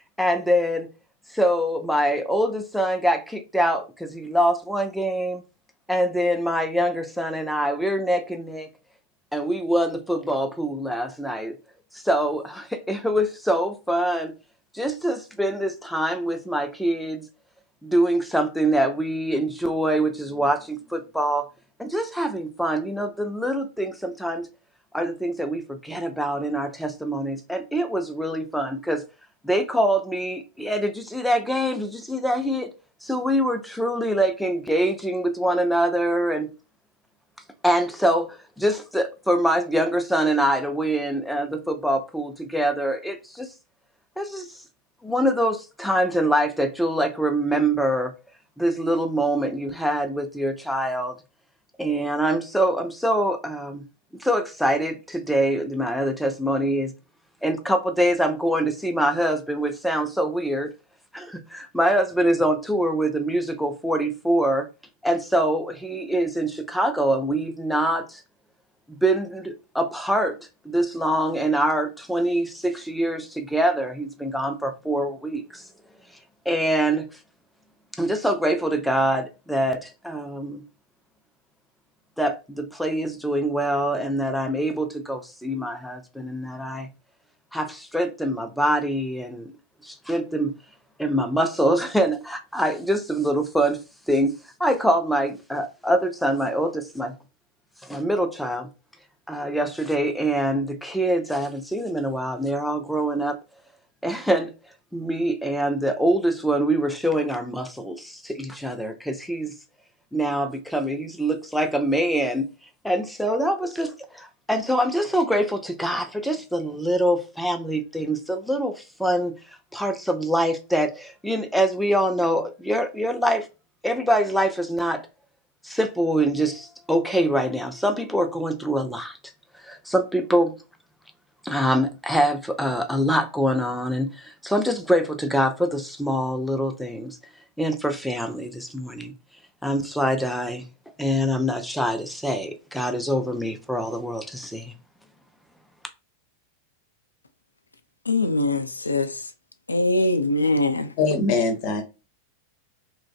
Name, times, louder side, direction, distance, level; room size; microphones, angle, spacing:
voice 1, 0.2-0.9 1.3-5.4 5.9-8.7 9.3-11.6 11.9-14.3 14.7-17.3 17.8-21.5 21.8-24.5 24.9-29.0 29.4-32.7 33.0-36.5 37.6-43.5 44.2-44.5 45.0-48.1 48.6-51.1 51.8-53.8 54.2-56.9 57.4-60.7 61.1-64.7 65.0-68.2 68.9-70.4 70.6-75.6 76.5-77.1 78.0-80.6 82.2-86.9 87.5-89.5 89.8-90.5 91.0-93.8 94.1-94.3 94.6-97.2 97.8-98.7 99.3-103.4 104.0-104.5 104.9-109.5 110.1-112.5 112.8-119.3 119.7-123.5 123.8-125.1 125.6-129.2 129.6-130.6 131.4-137.2 137.6-139.1 139.6-140.6 141.0-144.7, right 1 dB, ahead, 0.5 m, -24 dB
voice 2, 148.1-149.1 149.7-150.9, left 2 dB, 80° left, 0.3 m, -22 dB
voice 3, 151.0-151.8, left 4 dB, 45° left, 0.8 m, -22 dB
3.0 x 2.5 x 2.2 m
figure-of-eight pair, 90°, 0 cm